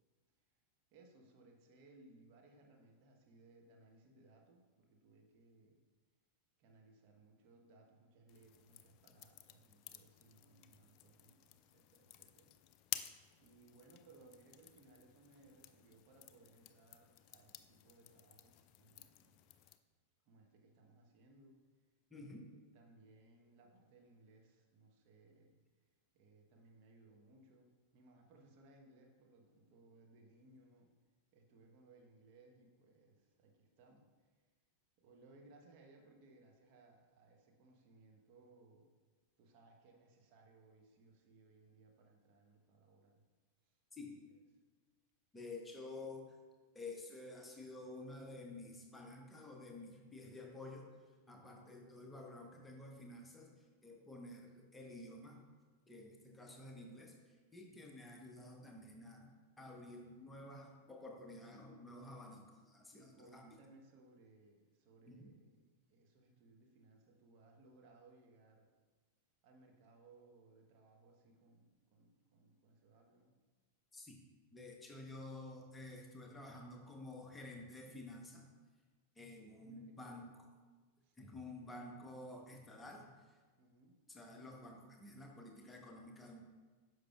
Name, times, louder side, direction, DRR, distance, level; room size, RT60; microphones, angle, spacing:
voice 1, 0.9-5.8 6.6-12.5 13.4-19.8 20.2-21.5 22.1-25.6 26.1-30.9 31.3-34.3 35.0-38.9 39.4-43.2 43.6-44.4 51.3-51.8 61.7-62.1 63.0-65.5 65.9-68.7 69.4-73.3 79.6-80.3 81.0-81.2 83.6-84.0, right 2 dB, 40° right, 1 dB, 1.1 m, -65 dB
sound 1, 8.3-19.8, left 12 dB, 40° left, 0.3 m, -53 dB
voice 2, 22.1-22.5 43.9-44.2 45.3-46.4 46.7-51.0 51.3-55.4 55.9-63.6 65.1-65.3 73.9-74.2 74.5-78.5 79.2-80.3 81.2-83.4 84.1-86.4, left 2 dB, 10° left, 1 dB, 0.9 m, -51 dB
10.0 x 6.3 x 2.4 m, 1.4 s
figure-of-eight pair, 90°, 0 cm